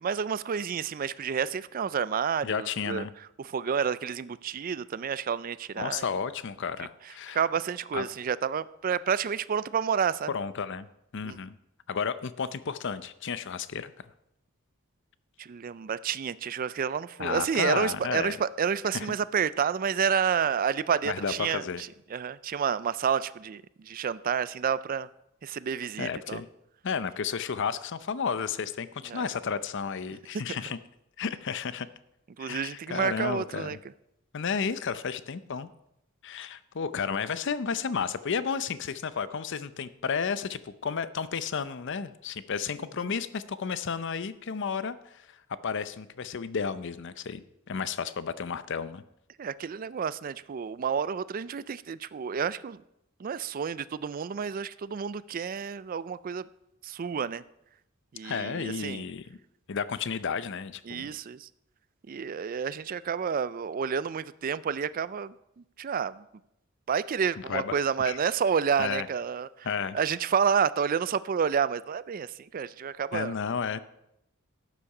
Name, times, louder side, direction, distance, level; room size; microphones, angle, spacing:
voice 1, 0.0-3.0 3.5-6.0 7.3-10.3 11.2-11.4 15.4-21.6 22.1-25.1 25.4-26.4 29.1-29.2 30.3-30.4 32.4-33.8 49.4-52.8 53.2-56.4 56.8-57.4 58.1-59.0 60.9-61.5 62.1-65.3 65.8-66.2 66.9-69.5 69.9-73.3, right 7 dB, 40° right, 0.4 m, -29 dB
voice 2, 2.4-3.1 5.8-7.5 7.9-8.1 10.3-10.9 11.1-11.5 11.9-13.9 17.2-18.4 18.9-19.1 21.0-21.8 26.0-26.5 26.8-30.8 31.2-31.9 32.4-33.8 34.3-35.7 36.2-45.4 45.6-49.0 58.2-59.4 59.7-61.2 67.5-67.8 68.0-68.2 68.8-69.1 69.6-70.0 73.1-73.8, left 6 dB, 60° left, 0.6 m, -32 dB
12.0 x 8.5 x 4.9 m
head